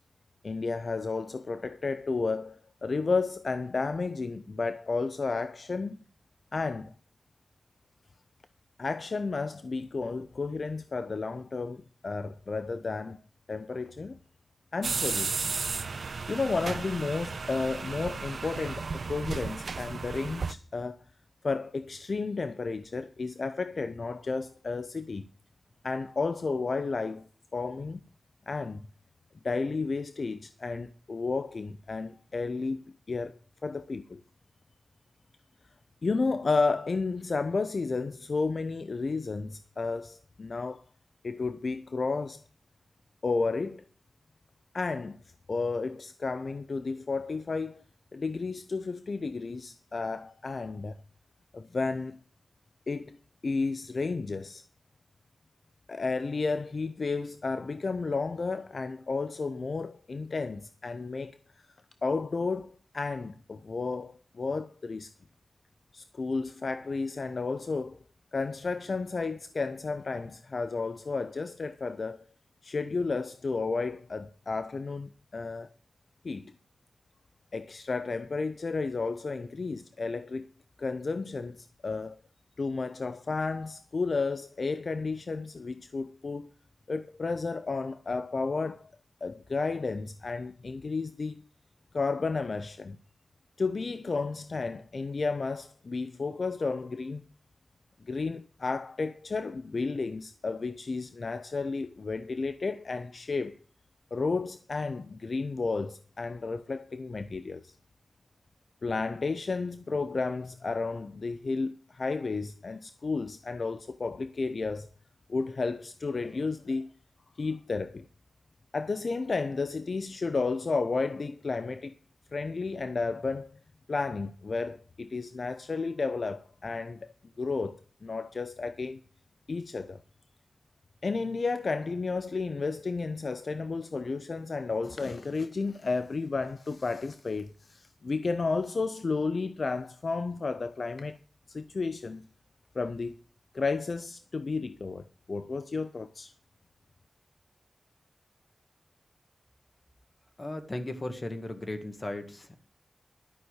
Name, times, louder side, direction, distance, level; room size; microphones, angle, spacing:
voice 1, 0.4-6.0 6.5-6.9 8.8-13.2 13.5-14.2 14.7-15.4 16.3-21.0 21.4-25.3 25.8-28.0 28.5-28.9 29.4-34.2 36.0-40.8 41.2-42.4 43.2-43.9 44.7-45.2 45.5-47.8 48.1-51.0 51.5-52.2 52.9-53.2 53.4-54.6 55.9-61.7 62.0-65.1 65.9-68.0 68.3-72.2 72.6-75.7 76.2-76.5 77.5-80.5 80.8-82.2 82.6-86.5 86.9-88.9 89.2-91.4 91.9-93.0 93.6-97.2 98.1-103.6 104.1-107.7 108.8-114.9 115.3-116.9 117.4-118.1 118.7-122.0 122.3-123.6 123.9-129.0 129.5-130.0 131.0-141.2 141.5-142.3 142.7-143.2 143.5-146.3, left 4 dB, 60° left, 0.6 m, -32 dB
sound 1, 14.8-20.5, right 4 dB, 70° right, 0.7 m, -34 dB
voice 2, 150.4-152.6, left 1 dB, 30° left, 2.0 m, -36 dB
12.5 x 6.1 x 8.0 m
wide cardioid pair, 100°, 0 cm